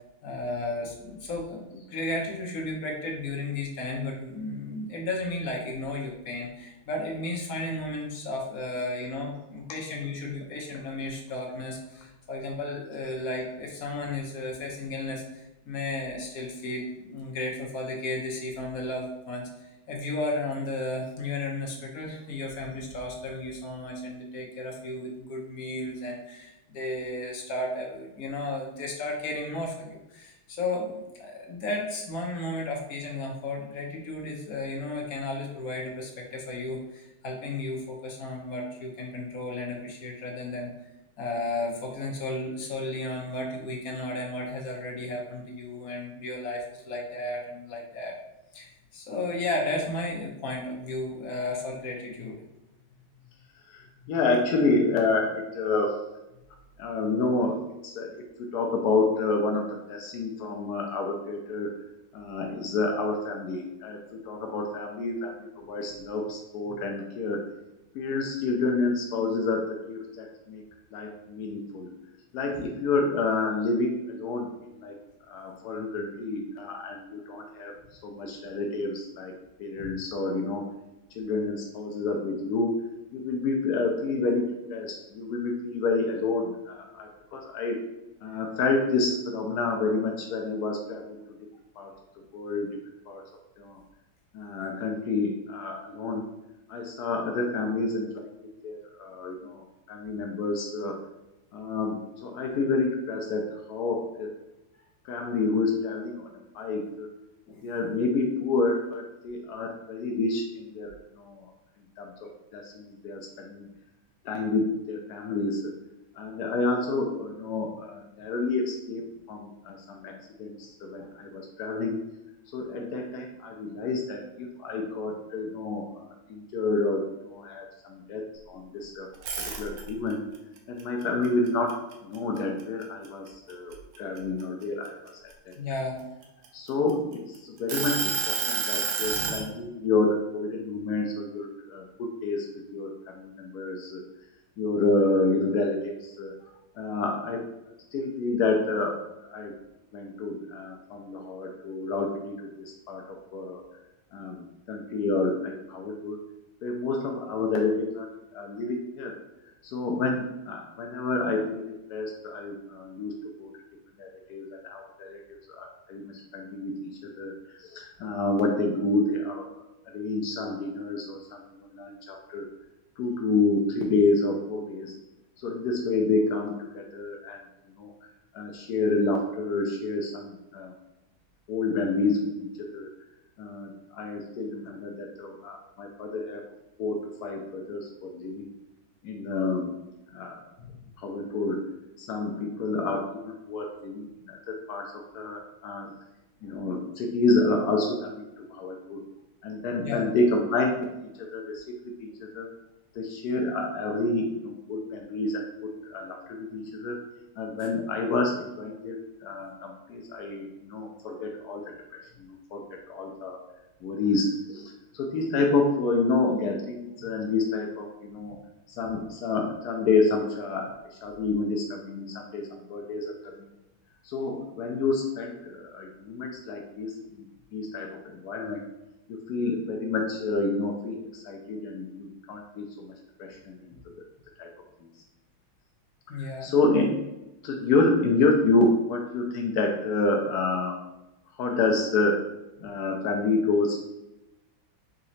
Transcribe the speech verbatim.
Uh, so gratitude should be practiced during these times, but mm, it doesn't mean like ignore your pain, but it means finding moments of uh, you know patient. You should be patient amidst darkness. For example, uh, like if someone is uh, facing illness, may still feel mm, grateful for the care they see from the loved ones. If you are on the you are in the hospital, your family starts loving you so much, and they take care of you with good meals, and they start uh, you know they start caring more for you. So uh, that's one moment of peace and comfort. Gratitude is, uh, you know, can always provide a perspective for you, helping you focus on what you can control and appreciate rather than uh, focusing sol- solely on what we cannot and what has already happened to you and your life is like that and like that. So yeah, that's my point of view uh, for gratitude. Yeah, actually, uh, it uh, uh, no, it's uh, if you talk about uh, one of the blessing from uh, our Creator uh, is uh, our family. Uh, if we talk about family, family provides love, support, and care. Parents, children, and spouses are the gifts that make life meaningful. Like if you're uh, living alone in like a foreign country uh, and you don't have so much relatives like parents or you know children and spouses are with you, you will be uh, feel very depressed. You will be feel very alone uh, I, because I uh, felt this phenomena very much when I was traveling to different parts of the world, different parts of the uh, country uh, alone. I saw other families enjoying with their, uh, you know, family members. Uh, um, so I feel very depressed that how a family who is traveling on a bike, uh, they are maybe poor, but they are very rich in their, you know, in terms of blessings. They are spending time with their families. And I also uh, know uh, narrowly escaped from uh, some accidents when I was traveling. So at that time, I realized that if I got uh, you know uh, injured or you know have some deaths on this uh, particular event, then my family will not know that where I was uh, traveling or where I was at that time. Yeah, So it's very much important that you're spending your golden moments or your uh, good days with your family members, uh, your uh, you know relatives. Uh, I still feel that uh, I went to uh, from Lahore to Rawalpindi to this part of uh, um, country or like Bhavalpur, where most of our relatives are uh, living here. So when uh, whenever I feel depressed, I uh, used to go to different relatives, and our relatives are very much friendly with each other. Uh, what they do, they uh, arrange some dinners or some you know lunch after two to three days or four days. So in this way, they come together and you know uh, share laughter, share some uh, old memories with each other. Uh, I still remember that uh, my father have four to five brothers who are living in um, uh, Bhawanpur. Some people are even who are living in other parts of the uh, you know cities are also coming to Bhawanpur. And then yeah, when they combine with each other, they sit with each other, they share uh, every you know good memories and good uh, laughter with each other. And when I was enjoying their uh, companies, I you know forget all the depression, you know, forget all the worries. So these type of uh, you know gatherings and these type of you know some some someday some sha- shadi event is coming, someday some birthdays are coming. So when you spend uh, moments like this in these type of environment, you feel very much uh, you know feel excited and you don't feel so much depression and these other, other type of things. yeah. So in so your in your view, what do you think that uh, uh, how does uh, uh, family goes?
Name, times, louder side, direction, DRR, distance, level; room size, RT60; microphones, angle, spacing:
voice 1, 0.2-19.5 19.9-40.7 41.2-48.1 48.5-52.4 54.0-54.1 79.8-79.9 107.5-107.6 121.0-121.1 135.6-136.0 139.0-139.4 151.1-151.2 190.6-190.9 199.8-200.0 233.7-233.8 236.1-236.5 242.6-242.7, left 2 dB, 55° left, 0 dB, 1.1 m, -34 dB
voice 2, 53.7-56.0 56.8-61.7 62.1-67.4 67.9-70.6 70.9-71.9 72.3-74.5 74.7-75.0 75.3-77.7 78.0-79.3 79.6-80.7 81.1-82.7 83.1-87.8 88.2-91.2 91.8-91.9 92.3-92.7 93.1-93.2 93.6-93.8 94.3-96.2 96.7-98.3 98.6-101.0 101.5-104.3 105.0-107.1 107.6-111.5 112.0-113.7 114.2-115.7 116.2-122.0 122.5-129.1 129.4-130.2 130.7-131.8 132.0-135.2 135.5-135.6 136.5-144.0 144.6-146.3 146.8-147.5 147.9-149.0 149.3-149.5 149.9-153.6 154.1-156.2 156.6-159.2 159.6-163.5 164.0-165.2 165.5-169.5 169.9-172.5 173.0-174.9 175.4-177.9 178.3-180.7 181.5-182.9 183.4-186.4 186.8-188.6 189.0-189.7 190.1-190.4 191.0-191.6 192.0-195.9 196.4-199.0 199.4-200.8 201.0-201.6 202.0-202.5 202.9-207.0 207.4-211.6 212.0-213.4 213.8-218.4 218.7-223.5 224.0-228.6 229.1-232.9 233.2-233.7 234.4-234.5 236.1-237.0 237.4-240.8 241.4-242.2 242.6-243.8, left 3 dB, 80° left, 2 dB, 0.8 m, -29 dB
sound 1, 129.1-130.1 130.6-132.4 132.8-133.1 133.5-135.3 136.0-137.1 137.7-139.5, right 6 dB, 85° right, 1.5 m, -29 dB
4.1 x 2.8 x 3.9 m, 0.95 s
omnidirectional pair, 2.2 m